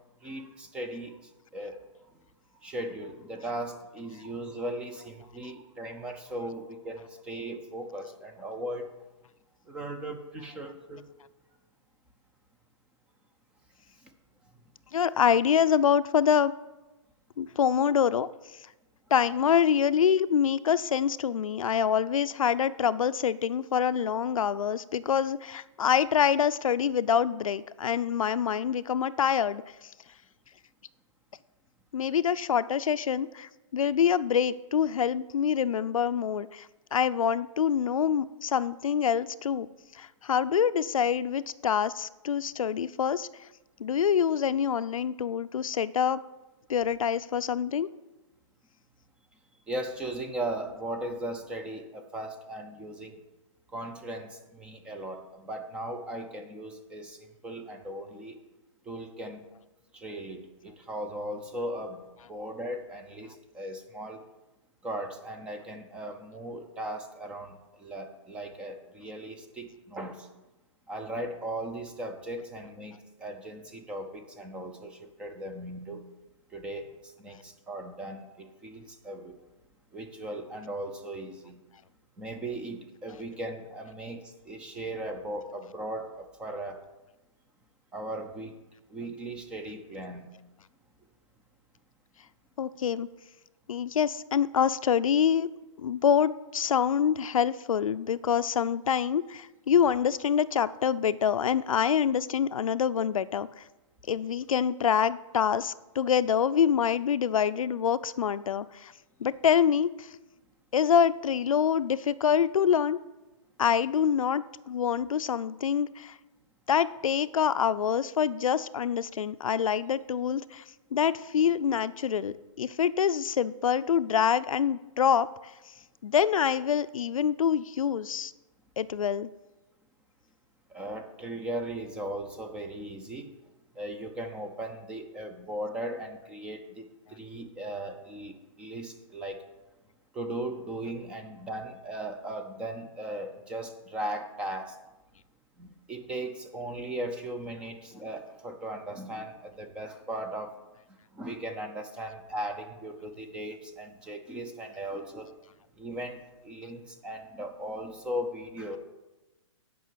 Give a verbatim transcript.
complete steady uh, schedule. The task is usually simply timer so we can stay focused and avoid random distraction. Your ideas about for the Pomodoro timer really make a sense to me. I always had a trouble sitting for a long hours because I tried a study without break and my mind become a tired. Maybe the shorter session will be a break to help me remember more. I want to know something else too. How do you decide which tasks to study first? Do you use any online tool to set up prioritize for something? Yes, choosing uh, what is the study uh, first and using confidence me a lot. But now I can use a simple and only tool can trail it. It has also a bordered and list a small cards and I can uh, move tasks around la- like a realistic notes. I'll write all these subjects and make urgency topics and also shifted them into today's next or done. It feels a vi- visual and also easy. Maybe it uh, we can uh, make a share about abroad for uh, our week weekly study plan. Okay. Yes, and a study board sound helpful because sometimes you understand a chapter better and I understand another one better. If we can track tasks together, we might be divided work smarter. But tell me, is a Trello difficult to learn? I do not want to something that take a hours for just understand. I like the tools that feel natural. If it is simple to drag and drop, then I will even to use it well. Uh, trigger is also very easy. Uh, you can open the uh, border and create the three uh, l- list like to do, doing, and done. Uh, uh, then uh, just drag task. It takes only a few minutes uh, for to understand. Uh, the best part of we can understand adding you to the dates and checklist and also event links and also video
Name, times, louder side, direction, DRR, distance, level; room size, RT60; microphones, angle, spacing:
voice 1, 0.2-1.9 2.6-8.9 9.7-11.1 49.7-53.1 53.7-58.4 58.9-59.5 59.9-62.0 62.3-64.2 64.8-70.3 70.9-76.0 76.5-79.3 79.9-81.6 82.2-86.8 87.9-88.6 88.9-90.3 130.7-133.3 133.7-139.4 140.1-144.8 145.6-150.6 151.1-155.3 155.8-158.8, right 1 dB, 5° right, 6 dB, 0.5 m, -38 dB
voice 2, 14.9-16.5 17.4-18.3 19.1-29.6 31.9-39.7 39.9-43.3 43.8-46.2 46.7-47.9 92.6-93.1 93.7-95.5 95.8-103.6 104.1-108.9 109.2-110.1 110.7-113.0 113.6-116.1 116.7-120.6 120.9-125.5 126.0-128.3 128.8-129.3, left 8 dB, 85° left, 14 dB, 0.5 m, -26 dB
9.4 x 5.5 x 7.4 m, 1.1 s
hypercardioid pair, 165°, 17 cm